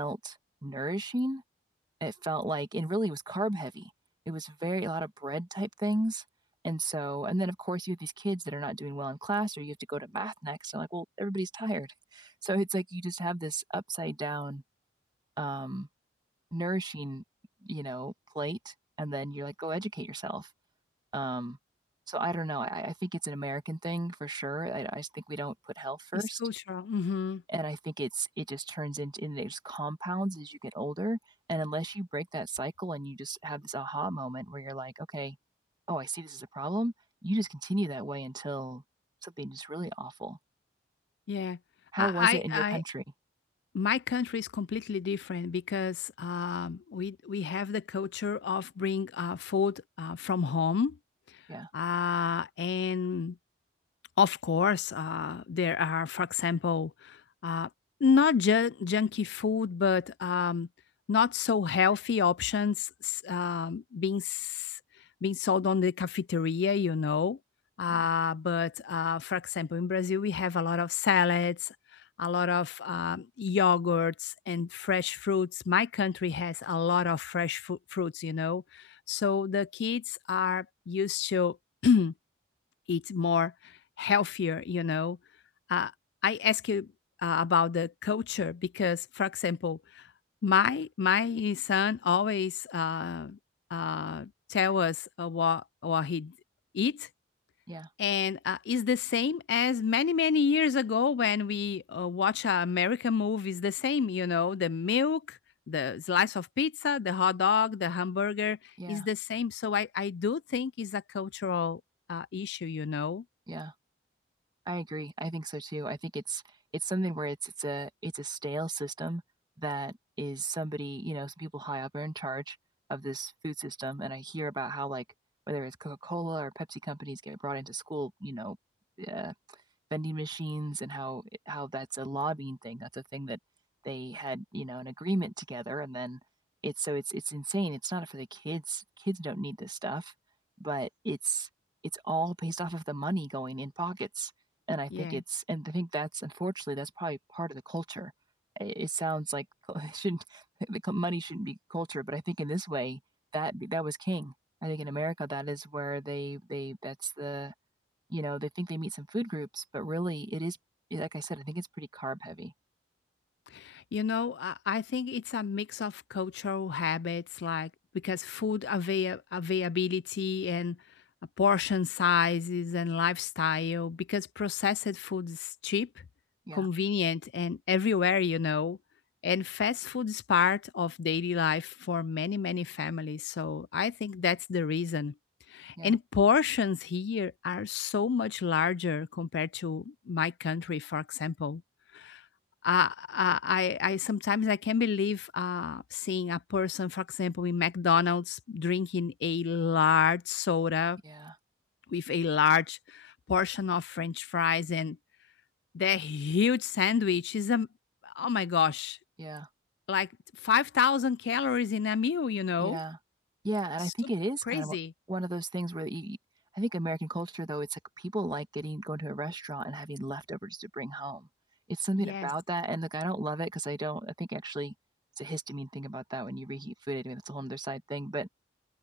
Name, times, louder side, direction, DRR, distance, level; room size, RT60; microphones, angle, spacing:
voice 1, 0.0-1.4 2.0-3.9 4.3-6.2 6.6-14.6 15.4-15.9 16.5-17.2 17.6-20.5 21.1-21.6 22.1-26.4 27.5-31.2 31.5-35.4 35.9-36.9 37.2-38.8 39.2-40.4 41.9-43.0 51.5-51.7 67.9-68.1 97.7-97.9 108.8-109.1 113.5-113.7 114.6-116.4 116.7-119.2 119.6-122.6 122.9-125.0 125.5-128.6 129.0-129.6 129.9-133.4 133.8-136.2 136.6-140.1 140.6-141.5 141.9-144.3 144.7-148.1 148.6-153.0 153.3-154.3 154.6-157.5 158.1-160.6 160.9-162.5 176.5-176.7 185.8-185.9 201.0-201.3 209.2-209.5 212.6-213.0 213.4-214.8 215.1-216.2 216.5-221.3 221.7-224.7 225.2-228.3, right 1 dB, 25° right, 1.5 m, -34 dB
voice 2, 26.1-27.4 41.3-41.6 42.0-42.8 43.7-51.0 51.7-53.4 54.2-57.7 58.0-60.7 61.1-64.8 65.2-67.4 67.8-71.7 72.2-81.6 81.8-82.1 82.9-85.2 85.7-85.9 86.2-86.9 87.2-90.0 90.4-93.4 93.7-96.3 96.7-97.1 98.0-105.4 105.7-108.6 108.9-111.8 112.1-113.2 144.9-145.2 163.5-170.8 171.4-175.9 176.5-178.8 179.2-185.1 185.5-191.6 191.9-192.2 192.6-201.0 201.9-205.0 205.7-207.7 208.0-209.0 209.9-210.1 210.4-212.8 214.5-214.9 222.0-222.3, left 7 dB, 70° left, 0.4 m, -28 dB
open air
head